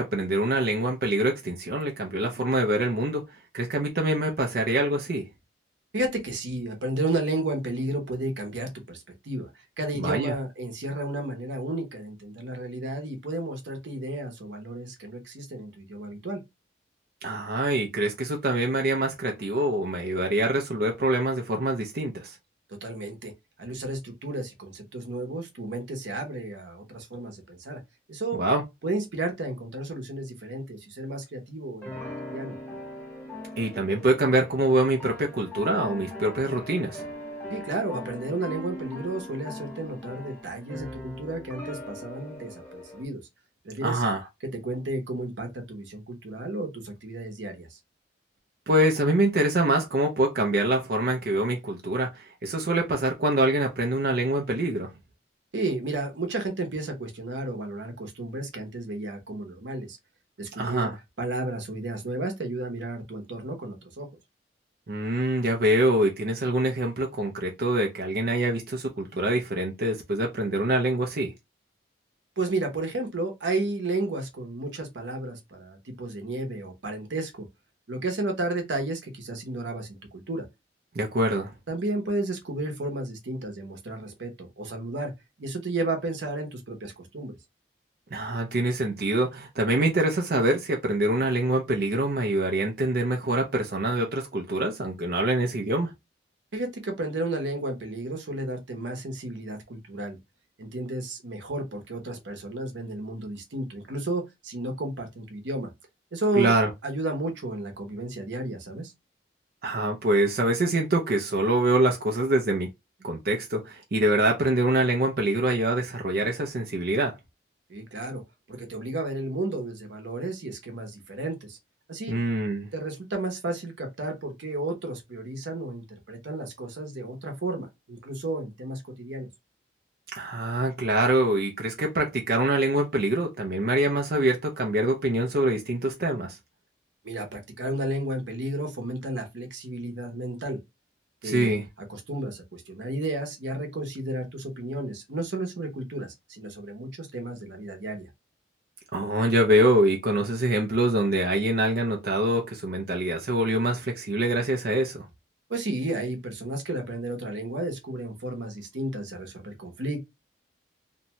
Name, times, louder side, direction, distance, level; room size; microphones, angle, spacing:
voice 1, 0.0-3.2 3.5-5.3 10.0-10.3 17.2-22.4 28.3-28.6 33.6-37.0 43.8-44.2 48.7-54.9 60.6-60.9 64.9-71.3 80.9-81.5 88.1-95.9 106.3-106.7 109.6-112.7 113.0-117.1 122.1-122.7 130.1-136.4 141.2-141.6 148.9-155.1, right 1 dB, 55° right, 0.5 m, -25 dB
voice 2, 5.9-9.5 9.8-16.4 22.8-23.3 23.6-27.8 28.1-28.4 28.8-32.0 32.3-32.6 37.5-43.2 43.6-44.0 44.6-47.8 55.5-60.0 60.4-60.9 61.2-64.1 72.4-77.5 77.9-80.5 81.7-85.1 85.4-87.4 96.5-100.2 100.6-105.7 106.1-106.5 106.8-108.9 117.7-118.2 118.5-121.6 121.9-122.2 122.7-129.3 137.0-140.6 141.2-141.5 141.9-148.1 155.5-160.0, right 2 dB, 90° right, 0.8 m, -32 dB
sound 1, 31.8-43.0, left 1 dB, 10° left, 0.6 m, -40 dB
2.6 x 2.2 x 2.9 m
head